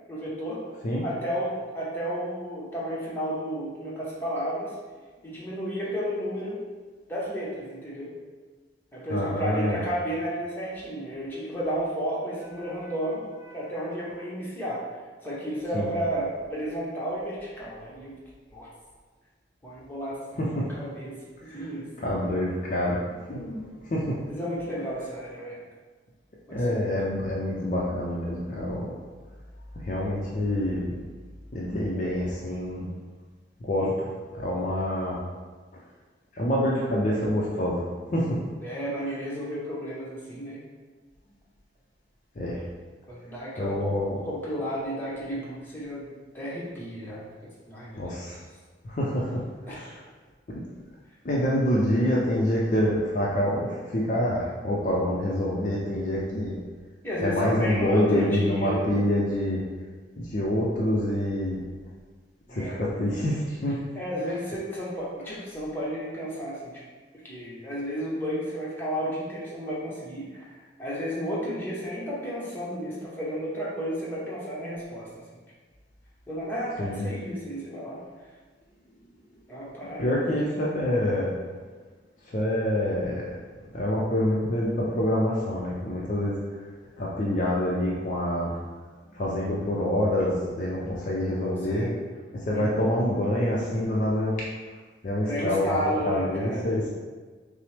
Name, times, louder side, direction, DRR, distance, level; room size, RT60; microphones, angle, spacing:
voice 1, 0.1-0.6 1.0-4.8 5.2-6.6 7.1-8.1 8.9-13.3 13.5-14.9 15.2-18.2 18.5-18.7 19.6-21.9 24.3-25.6 26.5-26.7 33.8-33.9 38.6-40.6 43.1-44.0 44.2-47.2 47.7-48.0 49.7-49.8 57.0-58.9 62.5-62.8 63.9-66.9 67.2-70.5 70.8-75.1 76.3-78.0 79.5-80.3 91.2-92.0 92.5-92.7 95.2-96.7, equal, 10° left, -7 dB, 0.8 m, -32 dB
voice 2, 9.1-9.8 15.7-15.9 20.4-20.7 21.4-21.7 22.0-24.2 26.5-28.9 29.7-30.9 31.5-32.9 33.6-33.9 34.3-35.2 36.3-37.8 38.1-38.4 42.4-42.7 43.6-44.2 48.0-48.4 48.8-50.0 51.2-56.6 57.2-59.6 60.2-61.6 62.5-63.8 76.8-77.1 80.0-81.3 82.3-83.2 83.7-86.7 87.0-88.5 89.1-91.9 92.3-94.5 95.0-95.8 96.1-96.9, left 1 dB, 40° left, -4 dB, 0.5 m, -26 dB
5.8 x 2.0 x 3.3 m, 1.4 s
head